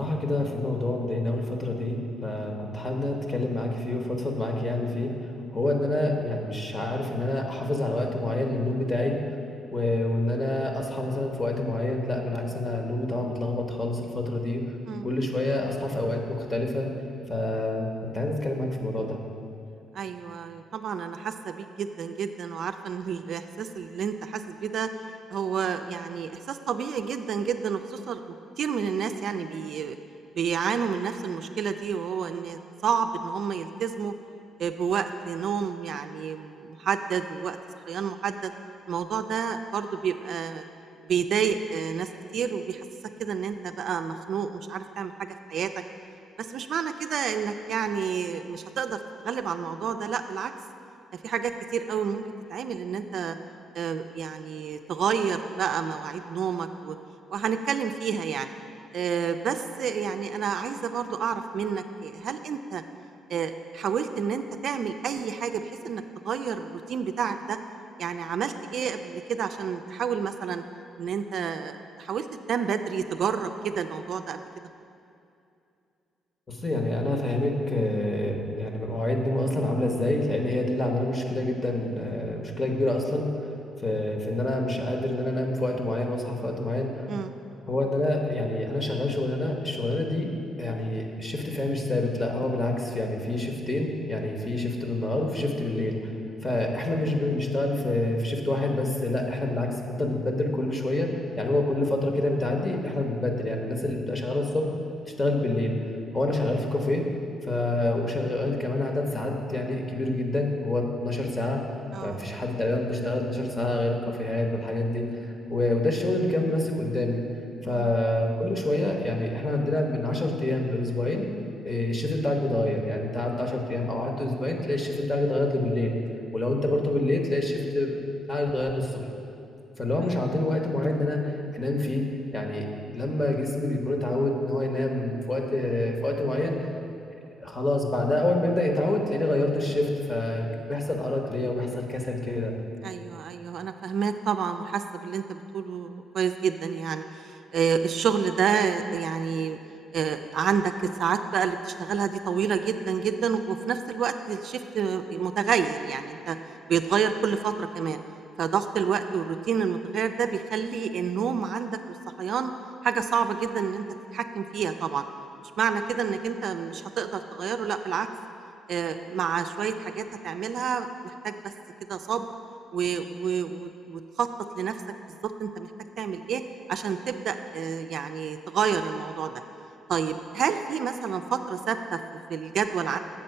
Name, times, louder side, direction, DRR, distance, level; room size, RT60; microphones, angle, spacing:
voice 1, 0.0-5.1 5.5-9.2 9.7-14.6 15.0-16.9 17.3-19.2 76.5-83.3 83.8-87.1 87.7-90.3 90.6-96.1 96.4-101.1 101.4-104.7 105.2-105.7 106.1-107.0 107.4-111.6 112.0-115.0 115.5-117.2 117.6-121.3 121.6-125.9 126.3-128.0 128.3-129.1 129.8-132.0 132.3-132.6 132.9-136.7 137.4-142.5, left 1 dB, 25° left, 2 dB, 1.1 m, -27 dB
voice 2, 19.9-24.9 25.3-28.2 28.6-30.0 30.4-34.1 34.6-37.6 37.9-38.5 38.9-40.6 41.1-42.8 43.2-45.7 46.4-49.0 49.2-50.5 51.2-52.2 52.5-53.4 53.7-57.0 57.3-58.5 58.9-62.8 63.3-67.6 68.0-70.6 71.0-74.4 87.1-87.3 111.9-112.3 117.6-117.9 142.8-149.6 149.9-156.4 156.7-158.0 158.4-161.8 162.2-162.5 162.8-163.9 164.1-165.0 165.6-168.1 168.7-171.4 171.9-172.3 172.7-174.3 174.6-174.8 175.2-175.7 176.0-176.4 176.7-179.4 179.9-182.0 182.3-183.0, right 7 dB, 65° right, 8 dB, 0.3 m, -29 dB
7.5 x 4.3 x 6.7 m, 2.5 s
cardioid pair, 90°, 0 cm